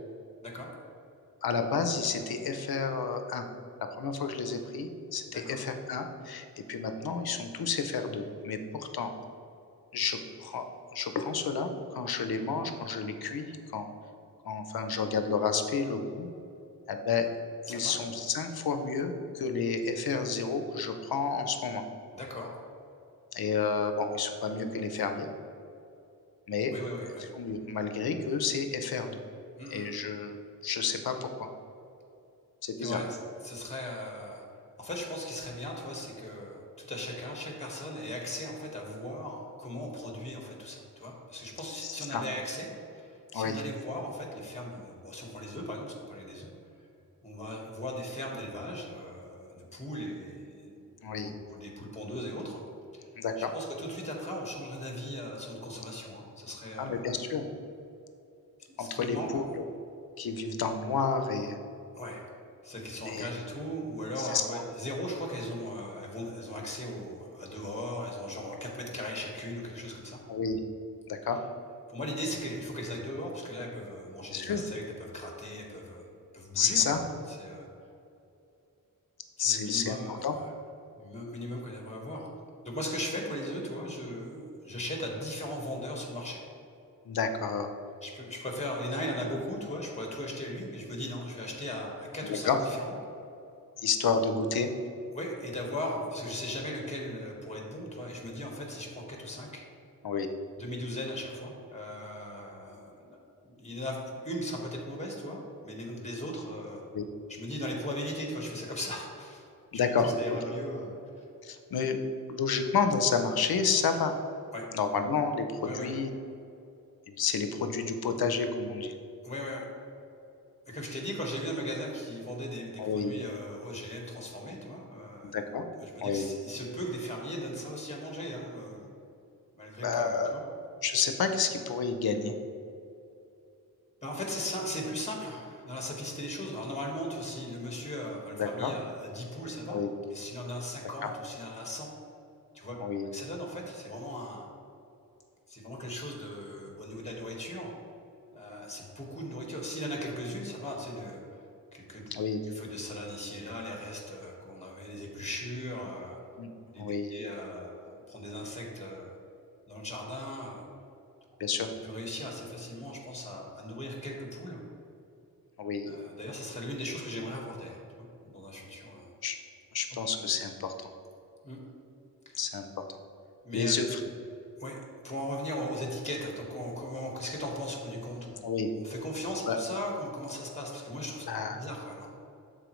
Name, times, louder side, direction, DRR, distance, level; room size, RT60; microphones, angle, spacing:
voice 1, 1.4-3.4 3.9-9.1 9.9-13.9 14.4-16.3 16.9-17.3 17.7-21.8 23.3-25.3 26.5-26.7 27.3-29.2 29.7-31.5 32.6-33.0 41.8-42.2 43.3-43.6 51.0-51.3 53.2-53.5 56.8-57.5 58.8-59.4 60.2-61.6 63.0-63.3 64.2-64.6 70.3-70.6 71.1-71.4 74.3-74.6 76.6-77.0 79.4-80.3 87.0-87.8 92.3-92.6 93.8-94.7 100.0-100.3 106.9-107.1 109.7-110.1 111.4-112.0 112.3-114.1 114.7-116.1 117.1-118.9 122.8-123.1 125.2-125.6 126.0-126.3 129.8-130.4 130.8-132.3 138.4-138.7 139.7-139.9 141.0-141.1 142.8-143.1 152.1-152.4 156.4-156.5 156.8-157.2 161.4-161.7 165.6-165.9 169.2-169.4 169.7-170.9 172.3-172.7 173.5-174.0 178.4-178.7 179.5-179.6 181.3-181.6, left 5 dB, 85° left, 7 dB, 0.7 m, -30 dB
voice 2, 5.3-5.6 17.7-17.9 22.1-22.5 26.7-27.3 29.5-29.9 32.8-33.2 33.4-34.4 34.8-46.5 47.2-50.9 51.2-52.6 52.9-53.1 53.4-57.1 58.7-59.4 62.0-62.2 62.6-70.2 71.9-76.0 76.3-77.7 79.4-80.3 80.9-82.3 82.6-86.4 88.0-92.9 95.1-99.6 100.6-106.8 107.4-109.5 109.9-110.9 114.5-114.7 115.6-115.9 119.2-119.6 120.7-125.4 125.8-128.9 129.5-130.4 134.0-139.8 140.1-141.9 142.5-142.7 143.1-144.5 145.5-147.7 148.3-151.2 151.7-152.1 152.4-156.2 156.7-159.1 159.7-160.6 161.8-164.6 165.9-169.1 171.4-171.6 172.2-172.4 173.4-173.7 174.6-174.8 175.0-178.4 178.8-182.1, left 1 dB, 20° left, 0 dB, 1.5 m, -38 dB
12.0 x 4.1 x 3.1 m, 2.7 s
wide cardioid pair, 115°, 36 cm